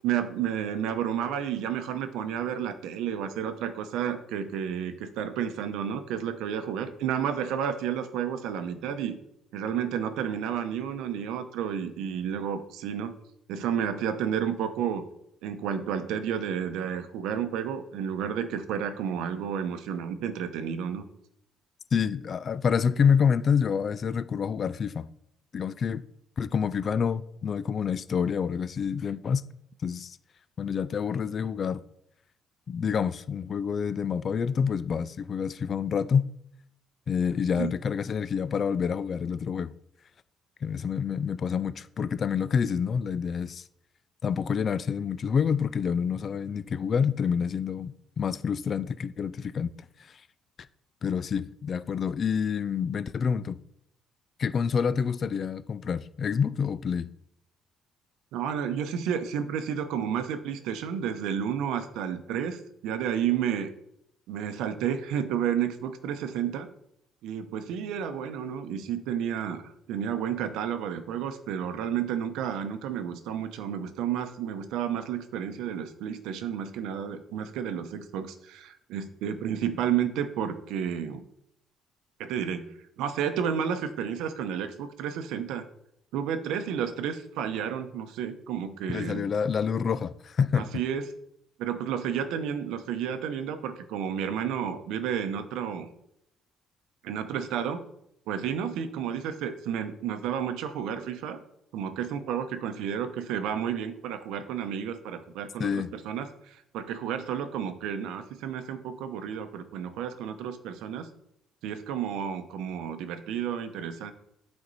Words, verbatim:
Me a me me abrumaba y ya mejor me ponía a ver la tele o hacer otra cosa que que que estar pensando, ¿no?, qué es lo que voy a jugar. Y nada más dejaba así los juegos a la mitad y realmente no terminaba ni uno ni otro y y luego sí, ¿no? Eso me hacía tener un poco en cuanto al tedio de de jugar un juego, en lugar de que fuera como algo emocionante, entretenido, ¿no? Sí, a- a- para eso que me comentas, yo a veces recurro a jugar FIFA. Digamos que, pues como FIFA no, no hay como una historia o algo así de más. Entonces, cuando ya te aburres de jugar, digamos, un juego de, de mapa abierto, pues vas y juegas FIFA un rato eh, y ya Sí, recargas energía para volver a jugar el otro juego. Que eso me, me- me pasa mucho. Porque también lo que dices, ¿no? La idea es tampoco llenarse de muchos juegos porque ya uno no sabe ni qué jugar y termina siendo más frustrante que gratificante. Pero sí, de acuerdo. Y ven, te pregunto, ¿qué consola te gustaría comprar? ¿Xbox o Play? no, no, yo sí sie siempre he sido como más de PlayStation, desde el uno hasta el tres, ya de ahí me me salté, tuve un Xbox trescientos sesenta y pues sí era bueno, ¿no? Y sí tenía tenía buen catálogo de juegos, pero realmente nunca nunca me gustó mucho, me gustó más me gustaba más la experiencia de los PlayStation, más que nada de más que de los Xbox, este, principalmente porque ¿qué te diré? No sé, tuve malas experiencias con el Xbox trescientos sesenta. Tuve tres y los tres fallaron, no sé, como Le salió que la, la luz roja. así es. Pero pues lo seguía teniendo, lo seguía teniendo porque como mi hermano vive en otro, en otro estado, pues sí, ¿no? Sí, como dices, se- se me- nos daba mucho jugar FIFA, como que es un juego que considero que se va muy bien para jugar con amigos, para jugar con otras Sí, personas, porque jugar solo como que, no, sí se me hace un poco aburrido, pero cuando juegas con otras personas, sí es como, como divertido, interesante.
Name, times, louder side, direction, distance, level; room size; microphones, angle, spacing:
voice 1, 0.0-9.2 9.5-13.1 13.5-15.0 15.4-21.0 37.6-37.7 58.3-63.7 64.3-66.7 67.2-81.2 82.2-85.6 86.1-89.3 90.5-91.0 91.6-95.9 97.0-97.8 98.3-101.4 101.7-111.1 111.6-114.1, right 8 dB, 85° right, 0.8 m, -31 dB
voice 2, 21.9-25.1 25.5-26.0 26.4-29.5 29.8-30.2 30.6-31.8 32.7-36.3 37.1-39.7 40.6-43.6 44.2-49.7 51.0-53.6 54.4-57.1 88.9-90.7 105.6-105.9, left 6 dB, 40° left, 0.3 m, -27 dB
9.4 x 4.4 x 4.1 m
cardioid pair, 140°, 0 cm